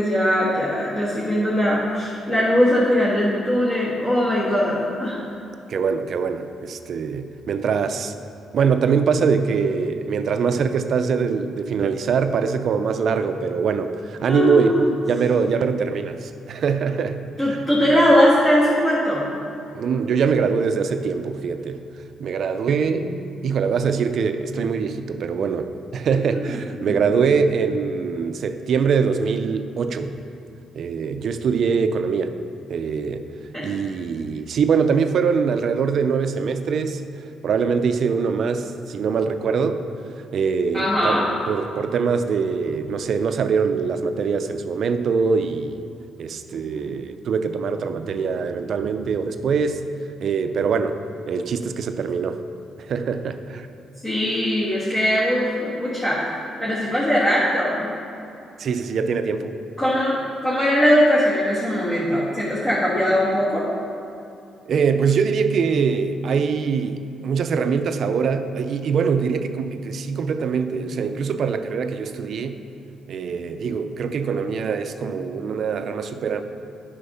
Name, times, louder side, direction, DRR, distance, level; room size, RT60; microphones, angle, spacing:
voice 1, 0.0-5.2 14.3-14.9 17.4-19.3 22.8-23.1 26.8-26.9 33.5-33.8 40.7-41.3 54.0-56.2 56.6-57.9 59.8-63.7, equal, 25° left, -8 dB, 1.6 m, -20 dB
voice 2, 5.7-8.1 8.5-14.8 15.1-17.2 17.5-17.6 19.7-21.8 22.2-23.1 23.4-30.1 30.7-32.4 32.7-33.3 33.6-37.0 37.4-39.8 40.3-41.2 41.5-45.8 46.2-49.8 50.2-51.0 51.3-52.4 52.9-53.7 58.6-59.6 64.7-72.6 73.1-76.4, right 5 dB, 60° right, 8 dB, 0.4 m, -23 dB
8.3 x 5.2 x 5.5 m, 2.6 s
cardioid pair, 90°, 0 cm